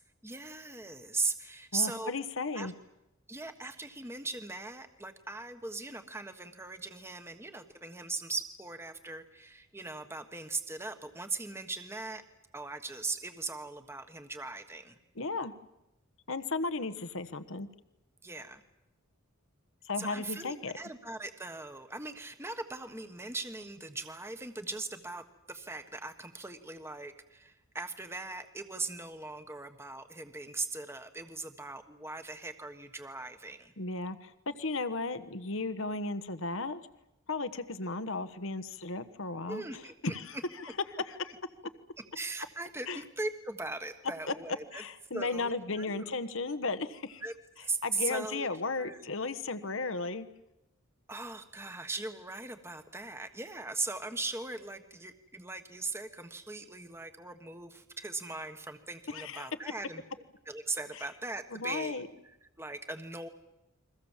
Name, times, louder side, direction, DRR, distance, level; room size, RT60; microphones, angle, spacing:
voice 1, 0.2-2.1 2.5-2.7 3.3-12.2 12.5-15.0 18.2-18.6 20.0-33.7 39.5-40.1 42.1-44.8 45.1-46.0 47.2-47.3 47.6-48.5 48.8-49.0 51.1-60.0 60.5-63.3, right 3 dB, 10° right, 8 dB, 1.4 m, -39 dB
voice 2, 1.7-2.7 15.2-15.5 16.3-17.7 19.9-20.7 33.8-36.8 37.3-40.4 41.0-41.3 42.9-43.0 44.3-44.4 44.7-47.2 47.8-50.3 59.1-59.5 60.9-61.0 61.5-62.1, left 3 dB, 65° left, 12 dB, 1.3 m, -35 dB
30.0 x 23.0 x 7.4 m, 0.89 s
head